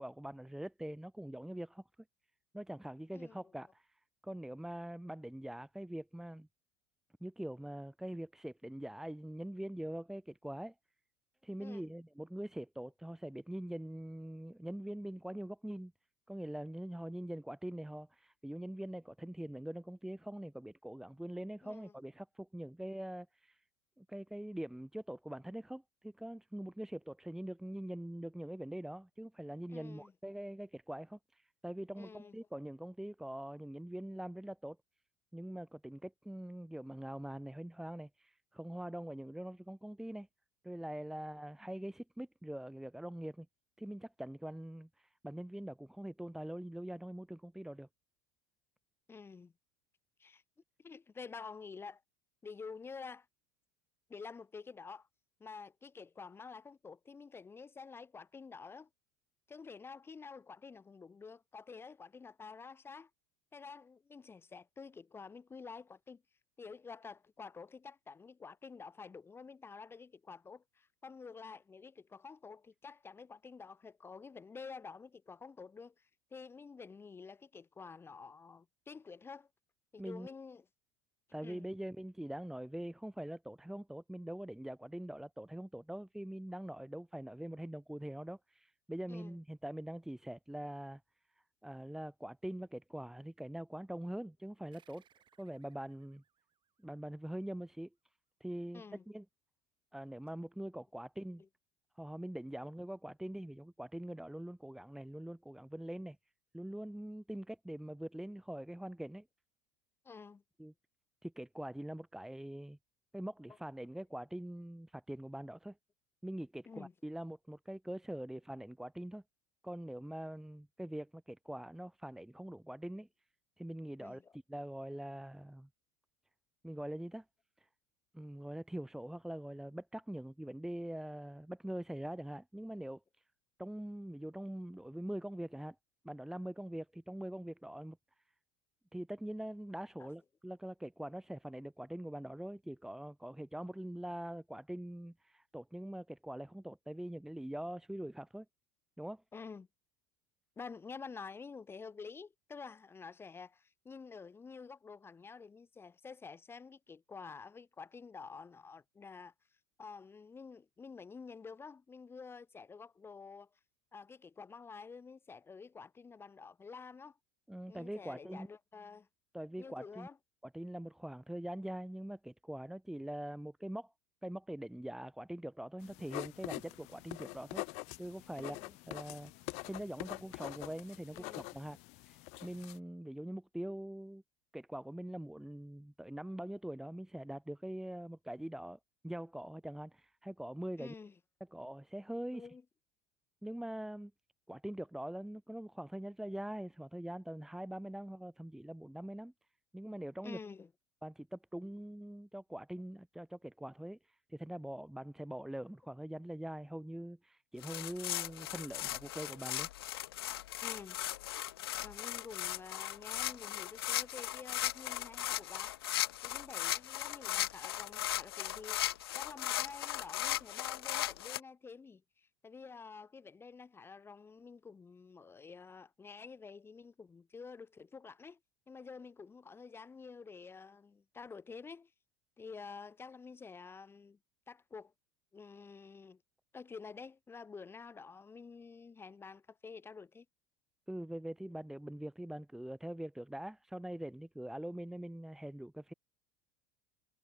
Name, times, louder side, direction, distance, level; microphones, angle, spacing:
voice 1, 0.0-1.8 2.5-3.9 4.2-6.5 7.2-10.7 11.4-15.9 16.3-23.6 24.0-34.8 35.3-40.3 40.6-43.5 43.8-47.9 80.0-80.3 81.3-91.0 91.6-95.0 95.4-96.2 96.8-97.9 98.4-99.2 99.9-101.4 102.0-106.2 106.5-109.2 110.6-110.7 111.2-112.8 113.1-115.8 116.2-119.2 119.6-123.1 123.6-125.7 126.6-127.2 128.1-133.0 133.6-135.8 136.0-138.0 138.9-148.5 149.0-149.2 167.5-168.5 169.3-170.1 170.5-173.9 174.2-177.6 178.0-178.6 178.9-179.3 179.6-181.8 182.0-184.2 184.5-190.9 191.5-192.5 193.4-194.1 194.5-199.3 199.7-200.4 201.0-209.7 240.9-245.9, right 1 dB, 5° right, 1.0 m, -43 dB
voice 2, 3.1-3.5 11.6-11.9 21.6-21.9 29.7-30.1 32.0-32.4 49.1-49.5 50.2-50.4 50.8-52.0 52.4-53.3 54.1-55.1 55.4-58.9 59.5-63.1 63.5-66.2 66.6-79.5 79.9-80.7 81.4-81.7 89.1-89.4 98.7-99.0 101.4-101.5 110.0-110.4 116.7-116.9 124.0-124.3 140.0-140.1 149.3-149.7 150.6-159.3 159.8-163.5 163.9-167.2 167.7-169.1 169.6-170.2 178.3-178.8 181.1-181.5 190.8-191.1 192.3-192.6 200.2-200.7 210.6-211.0 211.8-228.4 228.7-231.9 232.4-234.2 234.5-234.9 235.3-236.2 236.5-240.3, left 5 dB, 20° left, 0.7 m, -50 dB
sound 1, 94.7-97.7, right 9 dB, 40° right, 5.1 m, -71 dB
sound 2, 175.8-182.8, left 28 dB, 60° left, 1.1 m, -45 dB
sound 3, 207.6-221.4, left 14 dB, 80° left, 0.4 m, -37 dB
hypercardioid pair, 80°, 13 cm